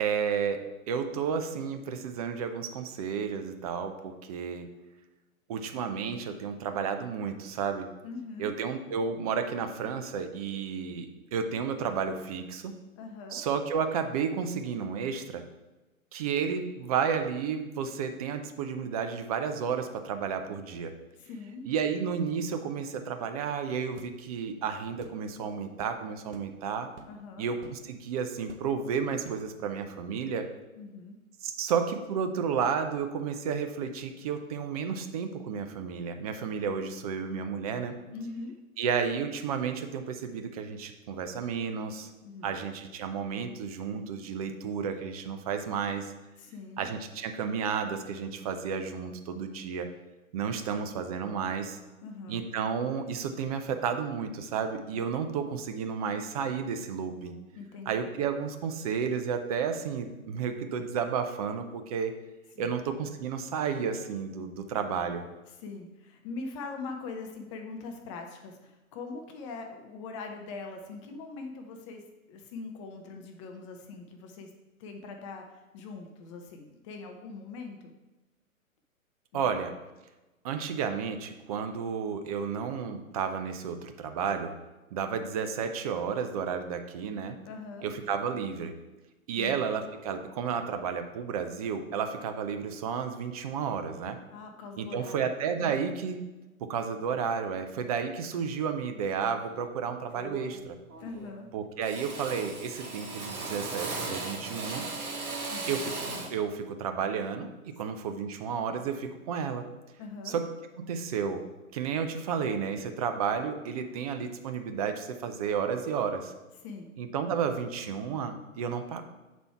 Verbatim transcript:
Eh, eu tô, assim, precisando de alguns conselhos e tal, porque ultimamente eu tenho trabalhado muito, sabe. Eu Uhum. tenho eu moro aqui na França e eu tenho meu trabalho fixo, Aham. só que eu acabei conseguindo um extra, que ele vai ali você tem a disponibilidade de várias horas pra trabalhar por dia. Sim. E aí no início eu comecei a trabalhar, e aí eu vi que a renda começou a aumentar, começou a aumentar, e Aham. eu consegui, assim, prover mais coisas pra minha família. Uhum. Só que por outro lado eu comecei a refletir que eu tenho menos tempo com minha família. Minha família hoje sou eu e minha mulher, né. Uhum. E aí ultimamente eu tenho percebido que a gente conversa menos, a Hum. gente tinha momentos juntos de leitura que a gente não faz mais, a Sim. gente tinha caminhadas que a gente fazia junto todo dia, não estamos fazendo mais. Aham. Então isso tem me afetado muito, sabe. E eu não tô conseguindo mais sair desse looping. Aí eu Entendi. queria alguns conselhos e até, assim, meio que tô desabafando, porque eu não Sim. tô conseguindo sair, assim, do do trabalho. Sim. Me fala uma coisa, assim, perguntas práticas, como que é o horário dela, assim, que momento vocês se encontram, digamos assim, que vocês têm pra estar juntos, assim, tem algum momento? Olha, antigamente quando eu não estava nesse outro trabalho, dava dezessete horas do horário daqui, né, eu Aham. ficava livre. E ela, Uhum. ela fica como ela trabalha para o Brasil, ela ficava livre só às vinte e uma horas, né. Ah, por causa do Então foi horário. até daí que por causa do horário, é, foi daí que surgiu a minha ideia: "Ah, vou procurar um trabalho extra". Aham. Porque aí eu falei: "Esse tempo de dezessete até vinte e uma, eu Uhum. fico eu fico trabalhando e quando for vinte e uma horas eu fico com ela". Só Aham. que o que aconteceu? Que nem eu te falei, né, esse trabalho ele tem ali disponibilidade de você fazer horas e horas. Sim. Então dava vinte e uma e eu não pa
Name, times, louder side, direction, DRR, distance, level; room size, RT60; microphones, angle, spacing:
voice 1, 0.0-4.7 5.5-7.9 8.4-12.8 13.3-15.5 16.1-21.0 21.6-26.9 27.4-30.5 31.4-37.9 38.8-42.1 42.4-46.1 46.8-49.9 50.3-51.8 52.3-57.4 57.9-62.1 62.6-65.2 79.3-79.7 80.4-84.6 84.9-87.4 87.8-88.8 89.3-94.2 94.8-96.2 96.6-100.8 101.5-104.9 105.7-105.9 106.3-109.7 110.3-110.5 110.8-111.4 111.7-116.3 117.0-119.0, right 6 dB, 30° right, 7 dB, 0.5 m, -32 dB
voice 2, 8.0-8.5 13.0-13.4 21.2-21.6 27.1-27.5 30.8-31.2 36.6-36.7 38.1-38.5 42.2-42.6 46.4-46.9 52.0-52.4 57.6-57.9 62.6-62.7 65.6-72.0 72.3-74.5 74.8-75.4 75.7-77.9 79.3-79.5 87.4-87.9 89.3-89.6 94.3-95.3 95.6-95.7 101.0-101.5 105.5-105.9 110.0-110.4 116.6-116.9, left 4 dB, 25° left, 3 dB, 0.5 m, -42 dB
sound 1, 24.0-24.2 25.0-25.2 25.8-25.9 26.3-26.5 27.0-27.2 27.6-27.8 28.5-28.8 29.2-29.5, right 6 dB, 55° right, 0.8 m, -48 dB
Drill, 99.5-99.7 100.1-100.6 100.9-101.5 101.8-106.4, right 3 dB, 85° right, 1.3 m, -37 dB
6.9 x 4.3 x 4.5 m, 1.1 s
hypercardioid pair, 125°, 42 cm